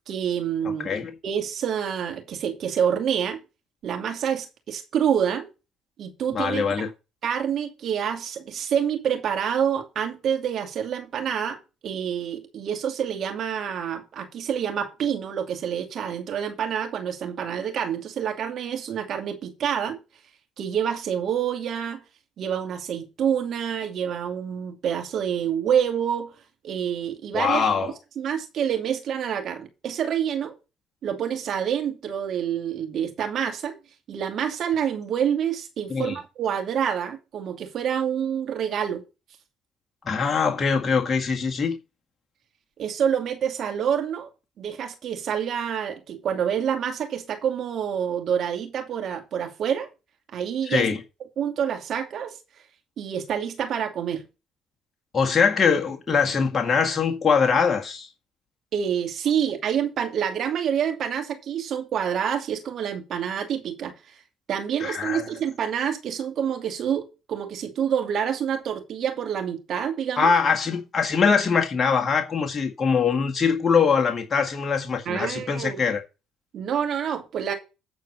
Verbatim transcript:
que, mm, okey. es, ah, que se que se hornea, la masa es es cruda y tú Vale, tienes la vale. carne que has semipreparado antes de hacer la empanada, eh, y eso se le llama aquí se le llama pino, lo que se le echa adentro de la empanada cuando esta empanada es de carne. Entonces, la carne es una carne picada que lleva cebolla, lleva una aceituna, lleva un pedazo de huevo, eh, y varias Guau. cosas más que le mezclan a la carne. Ese relleno lo pones adentro del de esta masa y la masa la envuelves en forma Sí. cuadrada, como que fuera un regalo. Ah, okey, okey, okey, sí, sí, sí. Eso lo metes al horno, dejas que salga, que cuando ves la masa que está como doradita por a por afuera, ahí ya está Sí. a punto, la sacas y está lista para comer. O sea que, uh, las empanadas son cuadradas. Eh, sí, hay empan la gran mayoría de empanadas aquí son cuadradas y es como la empanada típica. También están estas Ah. empanadas que son como que su como que si tú doblaras una tortilla por la mitad, digamos. Ah, así así me las imaginaba, ajá, como si como un círculo a la mitad, así me las imaginaba, así pensé Ah. que era. No, no, no, pues la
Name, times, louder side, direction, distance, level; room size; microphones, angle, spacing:
voice 1, 0.1-0.9 1.2-3.4 3.8-5.5 6.0-6.7 7.2-11.6 11.8-20.0 20.6-22.0 22.4-26.3 26.6-27.7 28.2-30.5 31.0-33.8 34.1-39.0 42.8-44.3 44.6-49.9 50.3-50.9 51.4-52.4 53.0-54.2 58.7-63.9 64.5-70.3 75.1-75.8 76.5-77.5, right 8 dB, 60° right, 2.4 m, -27 dB
voice 2, 6.3-6.9 27.3-27.9 35.9-36.2 40.1-41.8 50.6-51.0 55.1-58.1 64.8-65.3 70.2-76.0, left 5 dB, 35° left, 1.8 m, -22 dB
9.0 x 4.5 x 7.0 m
supercardioid pair, 65°, 0 cm